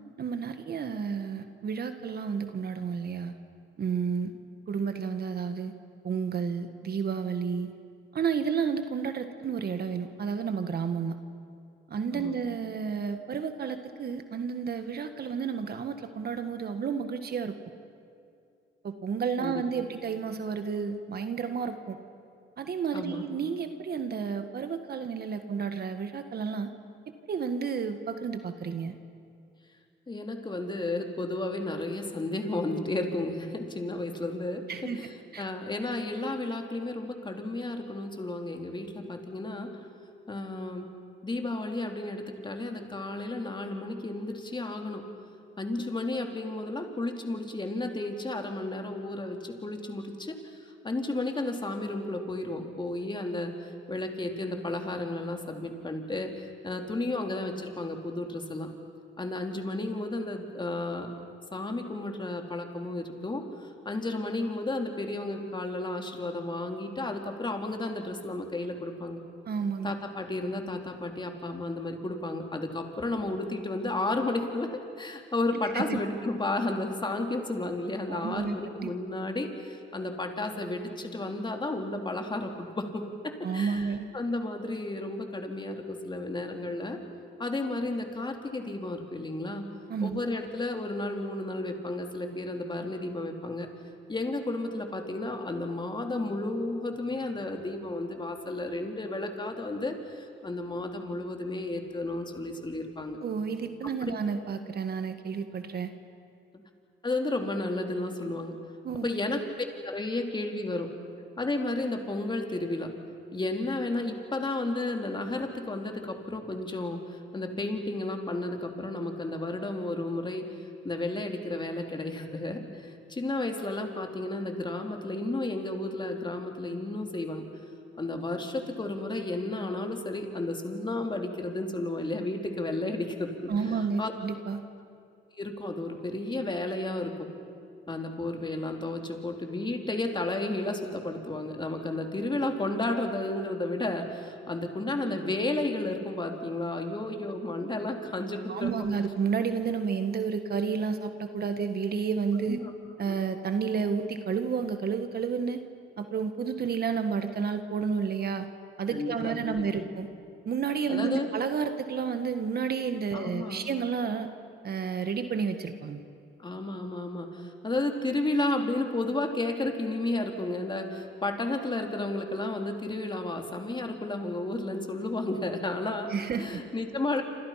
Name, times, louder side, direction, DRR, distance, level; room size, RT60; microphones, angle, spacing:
voice 1, 0.2-3.3 3.8-4.3 4.7-5.7 6.0-7.7 8.1-11.2 11.9-17.6 18.8-22.0 22.6-26.7 27.3-29.0 34.7-35.0 35.3-35.4 69.4-69.9 75.7-76.0 78.1-78.9 83.4-84.1 89.9-90.2 103.2-105.9 108.8-109.1 133.5-134.6 148.5-152.6 153.0-155.6 156.0-158.5 158.8-160.1 160.4-164.3 164.6-166.0 176.1-176.6, right 6 dB, 50° right, 8 dB, 1.7 m, -31 dB
voice 2, 22.9-23.2 30.1-34.6 34.9-39.7 40.3-40.9 41.2-45.0 45.6-50.4 50.8-58.7 59.2-61.1 61.5-69.2 69.8-87.0 87.4-89.6 90.0-93.7 94.1-103.2 104.0-104.1 106.5-106.6 107.0-108.6 109.0-109.4 109.8-110.9 111.4-112.9 113.3-120.5 120.8-127.5 127.9-133.3 133.7-134.1 135.4-137.3 137.9-148.7 152.5-152.7 153.0-153.2 158.9-159.9 160.9-161.3 163.1-163.7 166.4-176.1 176.4-177.2, left 2 dB, 25° left, 3 dB, 3.3 m, -32 dB
28.0 x 27.0 x 5.8 m, 2.4 s
cardioid pair, 90°, 20 cm